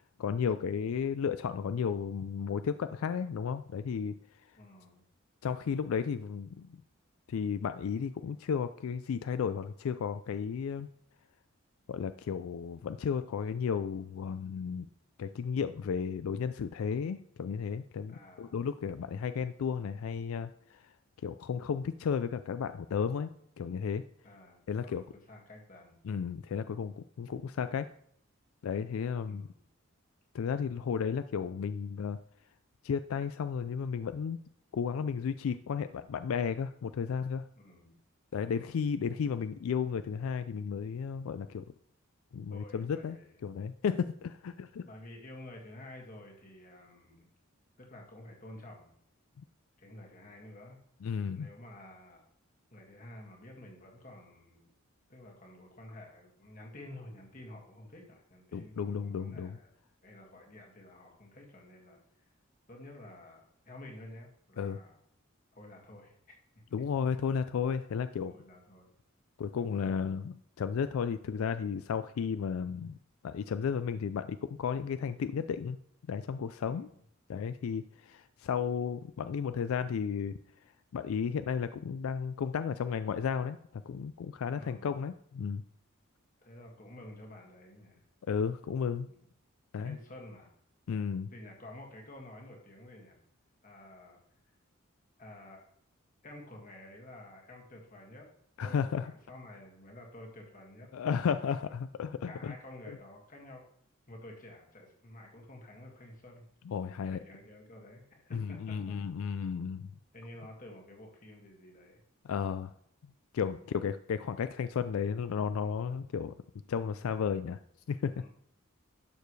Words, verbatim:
có nhiều cái lựa chọn và có nhiều mối tiếp cận khác ấy, đúng không? Đấy thì Ờ. trong khi lúc đấy thì thì bạn ý thì cũng chưa có cái gì thay đổi, hoặc là chưa có cái gọi là kiểu vẫn chưa có cái nhiều um, cái kinh nghiệm về đối nhân xử thế ấy, kiểu như thế. Thế đôi, À. đôi lúc kiểu bạn ấy hay ghen tuông này, hay uh, kiểu không không thích chơi với cả các bạn của tớ ấy, kiểu như thế. À, Thế là kiểu, rồi cứ xa cách dần. ừ, thế là cuối cùng cũng cũng, cũng xa cách. Đấy thế Ừ. um, thực ra thì hồi đấy là kiểu mình uh, chia tay xong rồi, nhưng mà mình vẫn cố gắng là mình duy trì quan hệ bạn bạn bè cơ một thời gian cơ. Ừ. Đấy, đến khi đến khi mà mình yêu người thứ hai thì mình mới uh, gọi là kiểu mới Rồi chấm dứt đấy, phải, kiểu đấy. bởi vì yêu người thứ hai rồi thì um, tức là cũng phải tôn trọng cái người thứ hai nữa. Ừ, Nếu mà người thứ hai mà biết mình vẫn còn, tức là còn mối quan hệ nhắn tin thôi, nhắn tin họ cũng không thích rồi, nhắn đúng tin đúng đúng vấn đúng đề đúng. hay là gọi điện thì là họ không thích rồi, nên là tốt nhất là theo mình thôi nhé, Ừ, là thôi là thôi. đúng rồi, thôi là thôi, thế là Thôi kiểu là thôi. cuối cùng là chấm dứt thôi. Thì thực ra thì sau khi mà bạn ấy chấm dứt với mình thì bạn ấy cũng có những cái thành tựu nhất định đấy trong cuộc sống. Đấy thì sau bạn đi một thời gian thì bạn ý hiện nay là cũng đang công tác ở trong ngành ngoại giao đấy, là cũng cũng khá là Ừ. thành công đấy. Ừ, Thế là cũng mừng cho bạn đấy nhỉ. ừ, cũng mừng đấy. Thanh xuân mà. Ừ, Thì nhỉ, có một cái câu nói nổi tiếng gì nhỉ, à, à, em của ngày ấy là em tuyệt vời nhất, em của ngày sau này mới là tôi tuyệt vời nhất. Cả hai con người đó cách nhau một tuổi trẻ, sẽ mãi cũng không thắng được thanh xuân. ôi hay đấy. Nhớ nhớ câu đấy. Ừ, ừ, ừ, ừ, ừ. Thế như nó từ một cái bộ phim gì gì đấy. Ờ, kiểu kiểu cái cái khoảng cách thanh xuân đấy nó nó kiểu trông nó xa vời nhỉ. Ừ.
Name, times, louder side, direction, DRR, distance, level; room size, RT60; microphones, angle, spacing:
voice 1, 0.2-4.1 5.4-6.8 7.3-10.9 11.9-14.9 15.2-20.8 21.2-23.3 23.6-24.0 24.7-25.0 26.0-27.9 28.6-29.5 30.3-32.2 32.8-34.4 34.7-37.4 38.3-41.6 42.3-43.2 43.4-44.9 49.4-49.5 51.0-51.5 58.5-59.6 64.6-64.8 66.7-68.3 69.4-73.0 73.2-75.8 76.1-76.9 77.3-80.4 80.9-85.6 88.3-89.1 89.7-90.0 90.9-91.3 98.6-99.1 100.9-102.5 102.9-103.0 106.7-107.2 108.3-109.9 112.2-112.7 113.3-116.3 116.7-117.6 117.9-118.3, left 6 dB, 80° left, 11 dB, 0.3 m, -33 dB
voice 2, 4.6-5.0 18.1-18.6 24.2-25.9 29.3-29.6 37.5-38.0 38.5-38.8 42.5-43.3 44.7-47.3 47.8-49.0 49.8-50.8 51.3-52.2 52.7-54.7 55.1-59.7 60.0-62.3 62.7-65.0 65.5-66.1 67.9-68.9 69.6-69.9 76.6-77.0 84.5-85.0 86.4-88.0 89.1-89.2 89.8-90.5 91.3-93.2 93.6-94.2 95.2-95.6 96.2-98.3 98.6-100.9 101.4-101.7 102.2-103.6 104.1-106.4 107.1-109.0 110.1-112.0 113.6-113.9 118.1-118.3, left 1 dB, 40° left, 0 dB, 1.9 m, -51 dB
11.5 x 6.7 x 3.2 m, 0.68 s
head